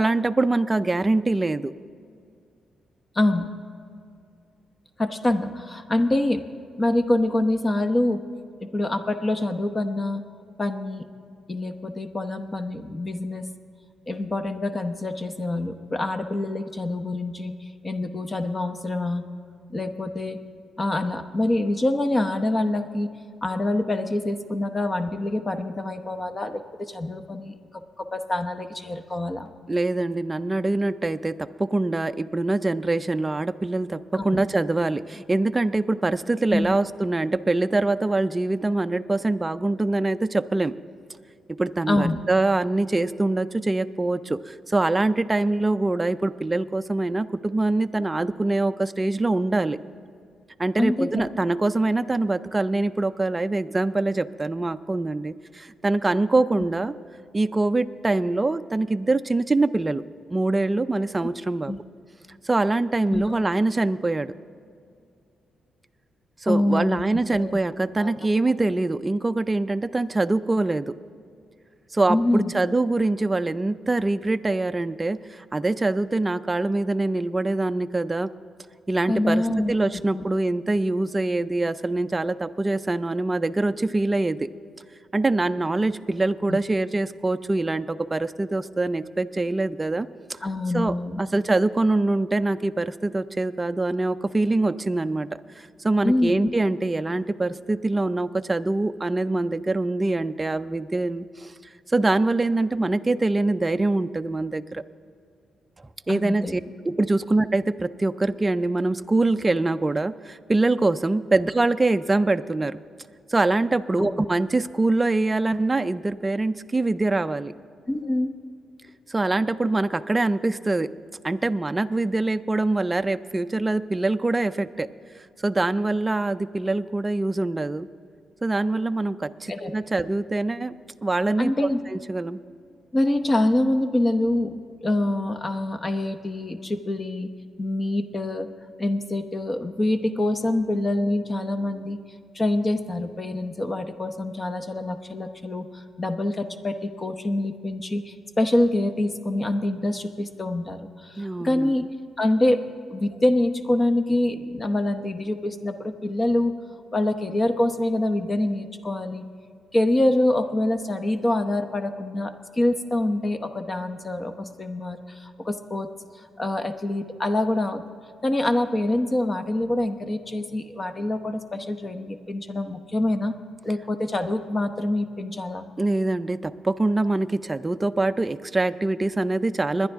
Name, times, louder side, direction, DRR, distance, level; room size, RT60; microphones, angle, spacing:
voice 1, 0.0-1.7 29.7-40.7 41.6-49.8 50.6-56.9 57.3-60.0 60.3-61.7 62.4-64.3 66.4-71.0 71.9-78.3 78.9-84.5 85.1-90.4 90.7-95.3 95.6-101.5 101.9-104.8 106.1-112.8 113.3-117.5 119.1-120.9 121.2-124.9 125.4-127.9 128.4-130.7 131.0-131.5 131.9-132.4 151.2-151.7 175.8-179.9, right 2 dB, 20° right, 10 dB, 0.4 m, -24 dB
voice 2, 3.1-3.5 5.0-6.4 6.8-8.2 8.6-10.2 10.6-11.0 11.5-13.5 14.1-19.2 19.7-20.4 20.8-23.1 23.4-27.5 28.0-29.5 34.1-34.4 36.5-36.8 41.9-42.2 50.8-51.3 61.7-61.8 63.1-63.3 66.5-67.0 67.3-67.6 68.0-68.1 72.1-72.5 79.1-79.7 80.1-80.2 86.5-86.6 90.4-91.2 96.0-96.5 106.1-106.6 114.0-114.1 117.9-118.3 129.5-129.7 131.4-131.8 132.9-137.3 137.6-138.5 138.8-142.0 142.3-151.8 152.2-152.6 152.9-156.5 156.9-159.3 159.7-165.9 166.4-167.8 168.2-173.3 173.6-175.7, left 1 dB, 25° left, 8 dB, 0.8 m, -25 dB
21.0 x 10.5 x 3.5 m, 2.4 s
cardioid pair, 95°, 0 cm